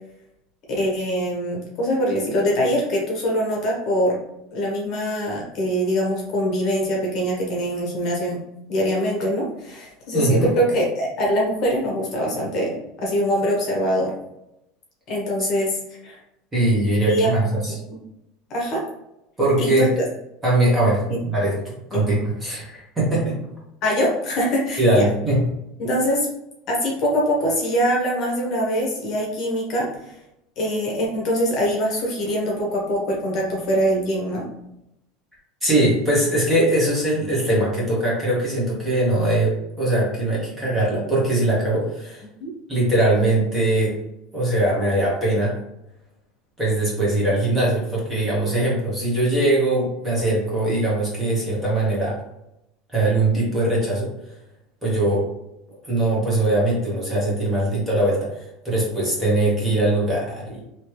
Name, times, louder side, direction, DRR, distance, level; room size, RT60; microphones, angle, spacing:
voice 1, 0.8-4.1 4.5-8.4 8.7-14.1 15.1-16.2 17.1-17.3 17.9-18.0 18.5-18.8 19.6-19.9 21.1-21.2 21.9-22.2 23.8-25.0 25.8-26.3 26.7-30.1 30.6-34.4 42.4-42.5, equal, 40° left, -2 dB, 1.1 m, -23 dB
voice 2, 10.1-10.5 16.5-17.7 19.4-19.9 20.4-23.3 24.8-25.4 35.6-42.2 42.7-44.0 44.3-45.5 46.6-52.2 52.9-54.1 54.8-55.3 55.8-60.6, right 1 dB, 10° right, -6 dB, 1.1 m, -21 dB
3.2 x 2.9 x 3.1 m, 0.85 s
supercardioid pair, 165°, 0 cm